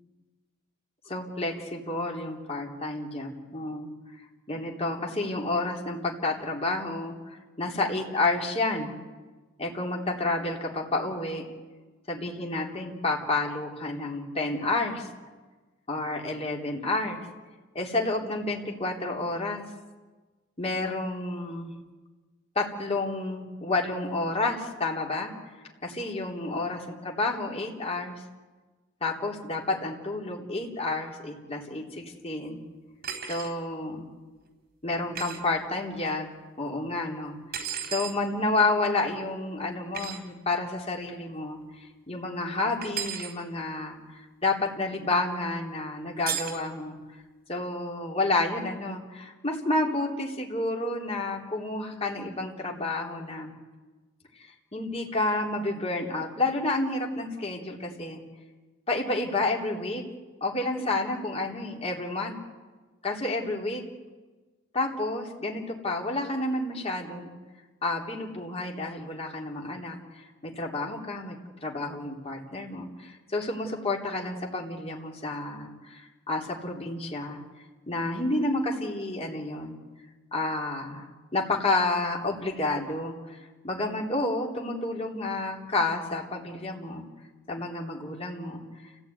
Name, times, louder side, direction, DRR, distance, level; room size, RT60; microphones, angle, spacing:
voice 1, 1.1-3.9 4.5-8.9 9.6-11.4 12.1-15.1 15.9-17.3 17.7-19.6 20.6-21.7 22.6-25.3 25.8-28.2 29.0-32.6 33.3-34.1 34.8-36.3 36.6-37.4 37.9-47.0 47.5-53.5 54.4-58.2 58.9-60.0 60.4-62.4 63.0-63.8 64.7-67.3 67.8-77.4 77.9-79.8 80.3-81.1 81.3-83.4 83.6-87.0 87.5-88.6, left 2 dB, 35° left, 0 dB, 3.7 m, -30 dB
sound 1, 33.0-33.5 35.1-35.4 37.5-38.2 39.9-40.2 42.8-43.3 46.3-46.6, right 8 dB, 55° right, 3.7 m, -34 dB
30.0 x 16.0 x 9.6 m, 1.3 s
head